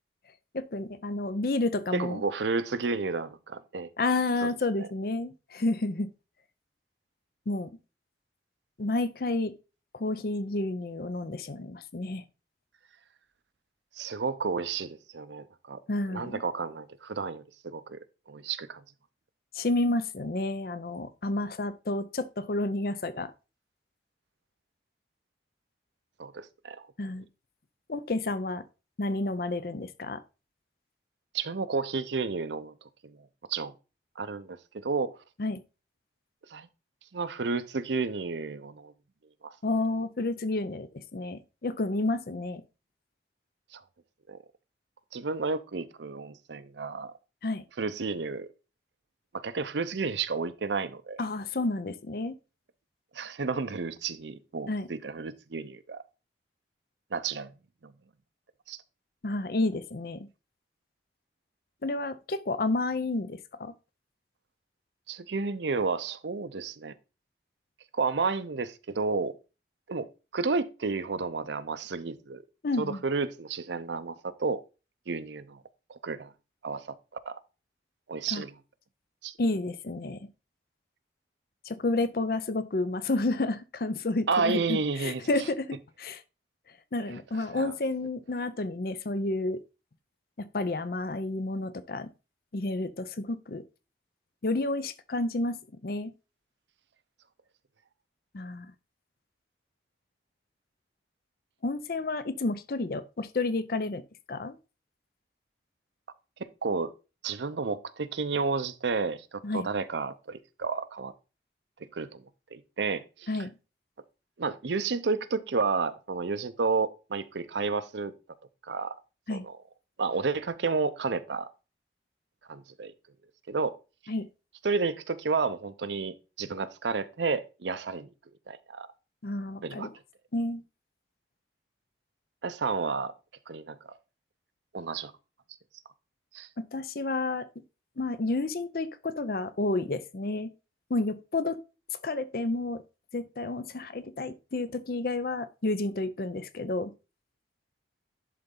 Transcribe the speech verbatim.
よくね、あの、ビールとか結構ここもフルーツ牛乳だとか、ええ、そああ、そうですうですね。ね。もう、毎回コーヒー牛乳を飲んでしまいますね。すごく美味しいですよね。なんか、はい。なんでかわかんないけど、普段よりすごく美味しく感じます。染みますね。あの、甘さとちょっとほろ苦さが。そうですね、本当に。はい。オーケーさんは何飲まれるんですか？自分もコーヒー牛乳飲む時ももちろんあるんですけど、はい。最近はフルーツ牛乳を飲みますね。おー、フルーツ牛乳ですね。よく見ますね。そうですね。自分のよく行く温泉がはい。フルーツ牛乳、まあ、逆にフルーツ牛乳しか置いてないので、ああ、そうなんですね。それ飲んでるうちにもうはい。気づいたらフルーツ牛乳がナチュラルに飲むようになってました。ああ、いいですね。それは結構甘いんですか？フルーツ牛乳はそうですね。結構甘いんですけど、でも、くどいっていうほどまで甘すぎず、ちょうどうん。フルーツの自然な甘さと牛乳のコクが合わさったら美味しいなっあ、て思いました。いいですね。食レポがすごくうまそうな感想をいたああ、いだいてます。い、いい、ぜひ。なので、まあ、温泉の後にね、そういう、やっぱり甘いものとか入れるとすごく、より美味しく感じますね。そうですね。あー、温泉はいつも一人で、お一人で行かれるんですか？結構自分の目的に応じて人はい。と誰かと行くかは変わってくると思っていて、はい。まあ、友人と行くときは、その友人と、まあ、ゆっくり会話するだとか、はい。その、まあ、お出かけも兼ねた感じで行くんですけど、はい。一人で行くときはもう本当に自分が疲れて癒されに行くみたいなああ、わ風にかります分けて。ね。あやさんは逆になんか同じような感じですか？私は、まあ、友人と行くことが多いですね。もうよっぽど疲れて、もう絶対温泉入りたいっていう時以外は友人と行くんですけど、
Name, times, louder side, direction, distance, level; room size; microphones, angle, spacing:
voice 1, 0.5-2.2 4.0-6.1 7.5-7.8 8.8-9.5 9.9-12.3 15.9-16.4 19.5-23.3 27.0-27.3 27.9-28.6 29.0-30.2 35.4-35.6 39.6-42.6 47.4-47.6 51.2-52.4 54.7-54.9 59.2-60.3 61.8-63.7 72.6-73.0 78.3-78.4 79.4-80.3 81.6-86.2 86.9-89.6 90.4-92.1 92.5-93.6 94.4-95.6 95.8-96.1 98.3-98.7 101.6-104.0 104.3-104.6 109.4-109.7 113.3-113.6 119.3-119.5 124.1-124.3 129.2-129.9 130.3-130.6 136.6-137.5 138.0-140.5 140.9-141.6 142.0-142.8 143.1-146.9, left 2 dB, 55° left, 0.6 m, -30 dB
voice 2, 1.9-3.9 4.4-4.5 14.0-15.8 16.1-18.0 18.3-18.8 26.2-26.9 31.3-32.7 33.0-33.2 33.5-33.7 34.2-35.2 36.5-36.7 37.1-38.9 39.4-39.5 43.7-43.8 44.3-44.4 45.1-47.1 47.8-48.5 49.3-51.2 53.1-56.0 57.1-57.5 57.8-57.9 58.7-58.8 65.1-66.9 67.9-69.4 69.9-70.1 70.3-72.4 72.8-74.6 75.1-75.6 75.9-76.3 76.6-77.0 77.3-77.4 78.1-78.5 79.2-79.3 84.3-85.2 87.5-87.7 106.4-106.9 107.2-111.1 111.9-112.2 112.5-113.3 114.4-118.1 118.7-119.0 119.3-119.5 120.0-121.5 122.5-122.9 123.5-123.8 124.6-128.1 128.5-128.9 129.6-129.9 132.4-133.1 133.5-133.9 134.7-135.1 136.3-136.5, right 4 dB, 80° right, 0.6 m, -31 dB
11.0 x 4.0 x 3.8 m
head